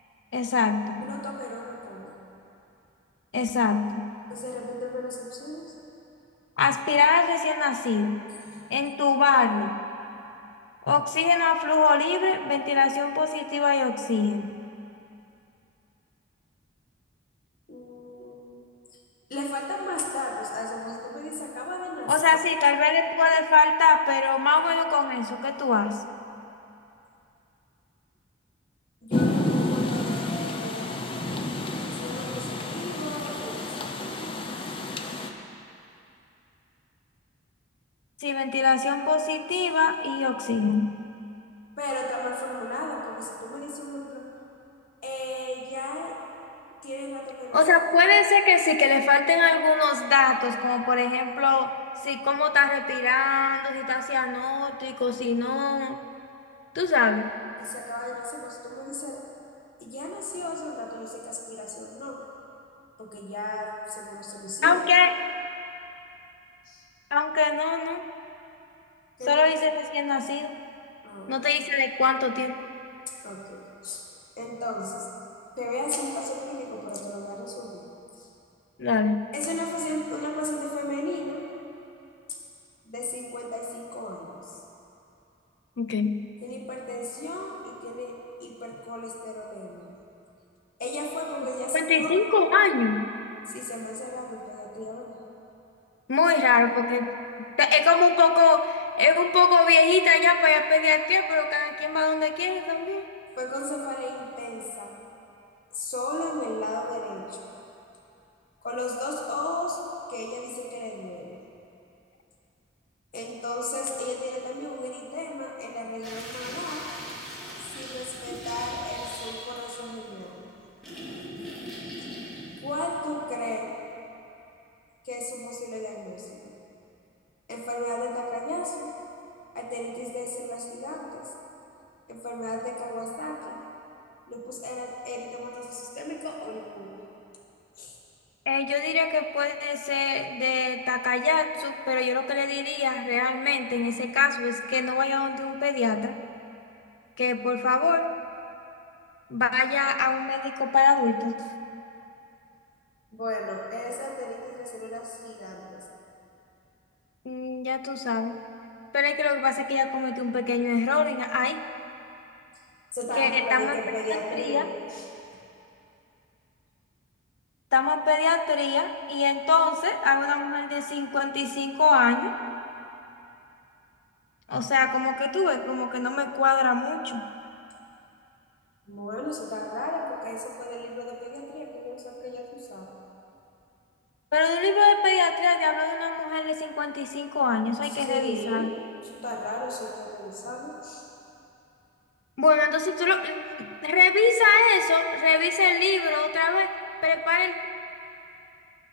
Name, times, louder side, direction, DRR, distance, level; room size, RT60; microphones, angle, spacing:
voice 1, 0.3-1.1 3.3-4.2 6.6-8.3 8.7-9.8 10.9-14.6 22.1-26.0 38.2-41.0 47.5-51.7 52.0-56.0 56.8-57.4 64.6-65.1 67.1-68.1 69.3-70.5 71.3-72.6 78.8-79.3 85.8-86.2 91.7-93.1 96.1-97.1 97.6-103.1 138.5-146.2 147.2-148.1 149.3-151.5 157.3-158.4 158.9-161.6 163.2-163.8 164.3-164.7 167.7-172.4 174.5-177.2 184.3-188.7 192.4-196.7 197.0-197.7, left 5 dB, 80° left, 11 dB, 0.5 m, -22 dB
voice 2, 1.0-2.2 4.3-5.7 17.7-18.6 19.3-22.1 29.0-31.0 31.8-33.9 41.8-44.3 45.0-46.2 46.8-47.6 57.6-59.2 59.8-62.2 63.0-64.8 66.7-66.8 69.2-69.5 71.0-71.4 73.2-74.0 74.4-75.0 75.6-77.8 78.2-78.3 79.3-81.5 82.3-82.4 82.8-84.6 86.4-89.9 90.8-92.2 93.5-95.2 103.4-105.0 105.7-107.5 108.6-109.8 110.1-111.4 113.1-116.9 117.7-120.4 122.6-123.7 125.0-126.5 127.5-128.9 129.5-131.3 132.1-133.6 134.3-137.0 137.8-137.9 153.1-155.8 162.9-165.0 178.9-182.9 188.0-188.7 189.1-191.0, left 2 dB, 50° left, 0 dB, 1.4 m, -34 dB
Rain, 29.1-35.3, left 1 dB, 30° left, 0.6 m, -29 dB
sound 1, 116.0-123.6, equal, ahead, 2.7 m, -41 dB
9.2 x 9.2 x 6.9 m, 2.8 s
head